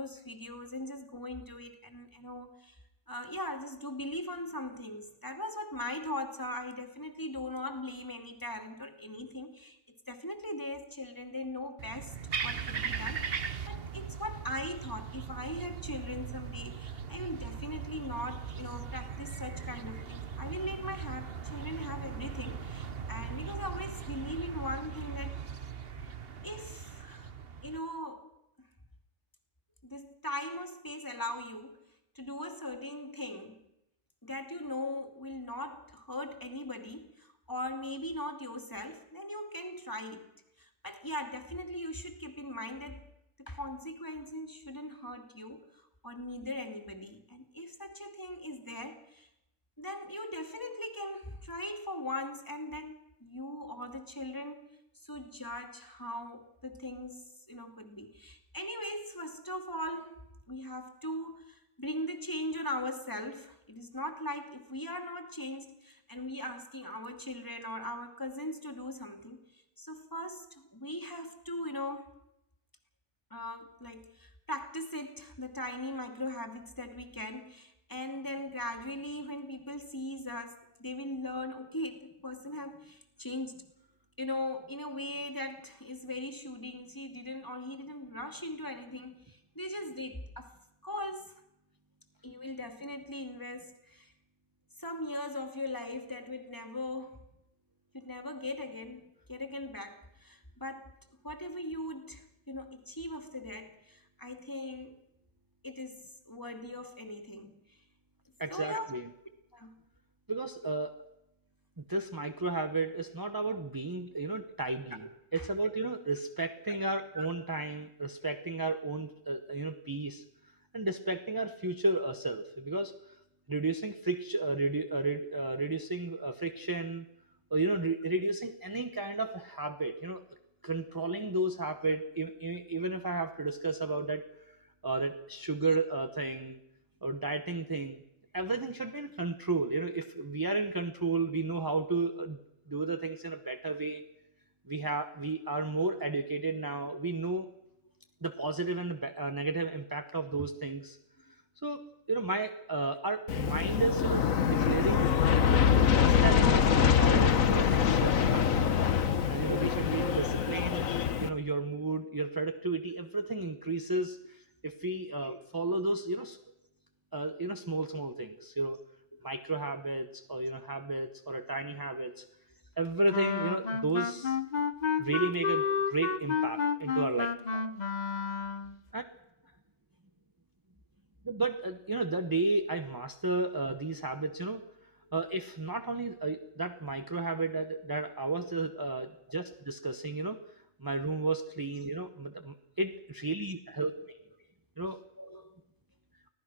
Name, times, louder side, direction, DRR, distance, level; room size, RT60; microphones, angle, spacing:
voice 1, 0.0-2.8 3.1-9.8 10.1-12.2 12.4-25.6 26.4-27.3 27.6-28.7 29.8-31.8 32.1-33.6 34.2-40.3 40.6-43.1 43.4-45.7 46.0-49.3 49.8-54.7 55.0-69.4 69.8-72.1 73.3-83.6 84.2-90.5 90.8-91.4 92.2-94.1 94.8-97.2 97.9-100.9 101.2-105.0 105.6-107.5 108.5-108.9 109.5-109.7 115.0-115.1 115.4-115.5 116.7-116.8 117.1-117.3 153.0-153.2 165.2-165.4 169.1-169.3 195.2-195.5, left 1 dB, 15° left, 6 dB, 2.5 m, -40 dB
sound 1, 11.8-27.8, right 7 dB, 50° right, 1.2 m, -39 dB
voice 2, 108.4-109.1 110.3-110.9 111.8-115.1 115.3-120.2 120.7-122.9 123.5-127.0 127.5-130.2 130.6-134.2 134.8-136.6 137.0-138.0 138.3-142.4 142.7-144.0 144.7-147.5 148.2-151.0 151.6-151.8 152.1-155.1 156.1-158.8 159.3-160.9 161.2-166.4 167.1-168.8 169.2-172.2 172.8-174.4 175.0-177.3 177.5-177.7 178.9-179.0 181.2-184.6 185.1-190.4 190.8-194.2 194.8-195.0, right 3 dB, 20° right, 7 dB, 1.0 m, -33 dB
Aircraft, 153.3-161.3, left 8 dB, 85° left, 1.5 m, -25 dB
Wind instrument woodwind instrument, 173.1-178.8, left 6 dB, 35° left, 0.9 m, -31 dB
25.5 x 17.5 x 6.2 m, 0.82 s
omnidirectional pair, 1.4 m